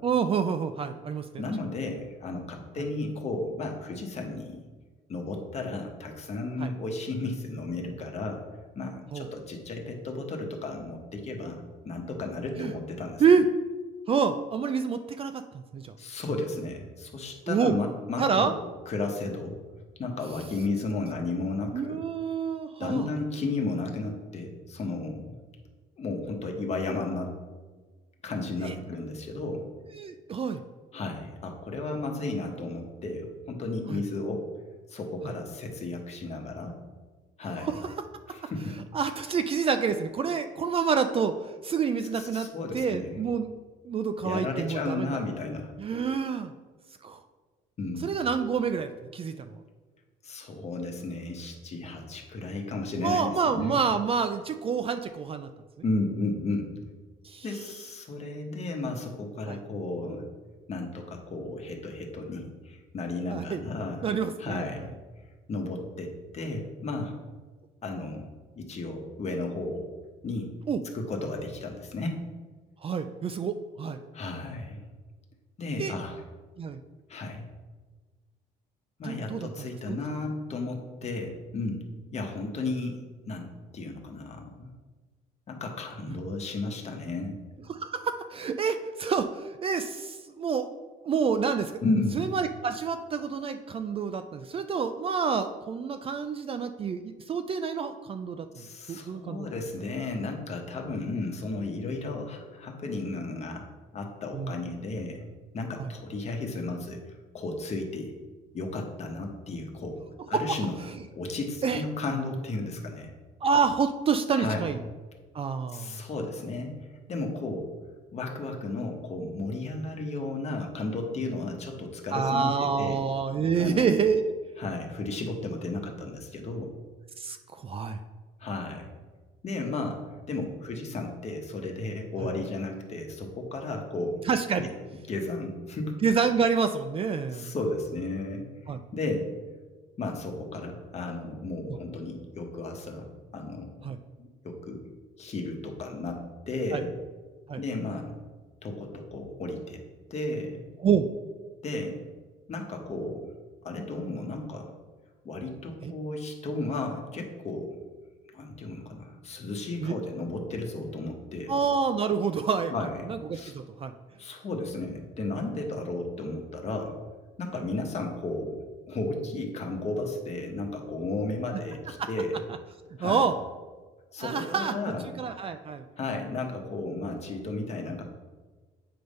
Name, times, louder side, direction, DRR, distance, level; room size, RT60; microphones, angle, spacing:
voice 1, 0.0-1.3 6.6-6.7 9.1-9.3 12.6-12.7 13.2-13.5 14.1-15.9 17.5-17.8 18.2-18.5 21.7-23.1 28.6-28.7 29.9-30.6 33.9-34.0 37.5-37.9 38.9-41.3 41.6-42.5 42.7-43.5 43.8-45.2 45.8-46.5 47.0-47.2 48.0-49.6 53.0-55.5 57.2-57.4 59.5-59.6 63.3-63.6 64.0-64.7 70.7-70.8 72.8-74.0 75.8-75.9 76.6-76.8 79.0-79.5 79.9-80.0 87.7-90.7 91.0-91.7 92.2-99.5 104.3-104.5 105.8-105.9 111.6-111.8 113.4-114.8 115.3-116.0 122.1-124.3 127.2-128.0 132.2-132.3 134.3-134.7 136.0-137.5 138.7-138.8 143.8-144.0 146.7-146.8 147.5-147.6 150.8-151.1 155.8-155.9 159.8-159.9 161.5-163.9 173.0-173.3 174.2-175.8, right 6 dB, 35° right, 9 dB, 0.4 m, -28 dB
voice 2, 1.4-4.6 5.1-8.4 8.7-13.2 16.0-18.5 18.9-19.6 20.0-22.0 22.8-25.3 26.0-27.3 28.2-29.7 30.9-34.5 34.9-36.8 37.4-37.7 38.3-38.8 42.1-43.2 44.2-45.7 47.8-48.1 50.2-53.8 55.8-56.7 57.4-60.3 60.7-64.0 64.4-64.9 65.5-67.2 67.8-68.3 68.6-69.9 70.2-70.5 70.9-72.2 74.1-74.8 75.6-76.2 77.1-77.5 79.0-81.8 82.1-83.5 83.7-84.7 85.5-87.4 91.8-92.3 98.5-103.7 103.9-105.2 105.5-107.0 107.3-108.1 108.5-110.0 110.3-110.8 111.1-113.1 114.3-114.6 115.7-116.8 117.1-117.7 118.1-123.0 123.6-123.8 124.6-126.7 128.4-128.9 129.4-130.0 130.3-134.2 134.6-134.7 135.1-135.9 137.3-139.3 140.0-143.9 144.2-144.8 145.2-146.9 147.6-148.1 148.6-149.8 150.1-150.6 151.6-152.0 152.5-153.3 153.6-154.7 155.2-157.8 158.3-161.5 162.7-163.0 163.3-163.5 164.2-166.9 167.4-168.6 168.9-172.4 173.0-173.2 174.1-175.1 176.0-178.0, left 2 dB, 40° left, 2 dB, 1.1 m, -34 dB
7.8 x 3.3 x 5.3 m, 1.4 s
cardioid pair, 110°, 17 cm